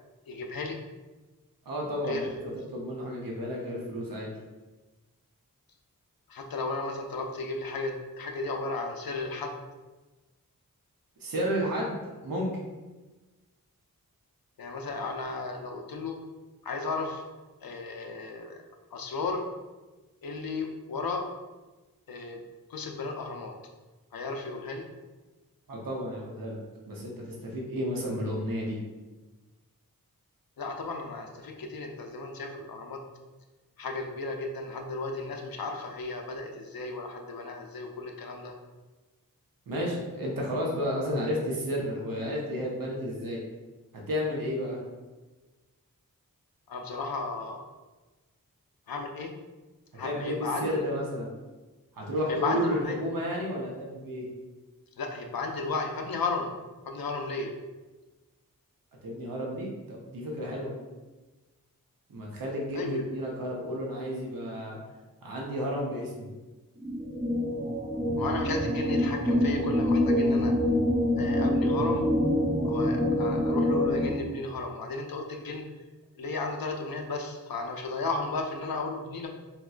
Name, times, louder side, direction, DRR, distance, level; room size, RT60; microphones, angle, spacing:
voice 1, 0.3-0.8 2.1-2.6 6.3-9.6 14.6-16.2 16.6-17.2 17.6-18.6 18.9-19.5 20.2-21.3 22.1-22.4 22.7-23.5 24.1-24.9 30.6-33.0 33.8-38.5 46.7-47.6 48.9-49.3 49.9-50.6 52.3-53.0 55.0-56.5 56.9-57.5 62.7-63.0 68.2-70.5 71.2-72.1 72.6-75.7 76.1-79.3, left 3 dB, 80° left, 3 dB, 0.5 m, -34 dB
voice 2, 1.7-2.3 2.5-4.3 11.2-12.5 25.7-26.6 26.9-28.8 39.7-43.4 44.1-44.8 50.0-51.3 51.9-54.3 59.0-60.7 62.1-64.8 65.2-66.3, equal, 70° right, -2 dB, 0.7 m, -32 dB
sound 1, 66.8-74.1, left 1 dB, 5° left, 0.9 m, -26 dB
4.1 x 2.2 x 2.4 m, 1.2 s
wide cardioid pair, 85°, 35 cm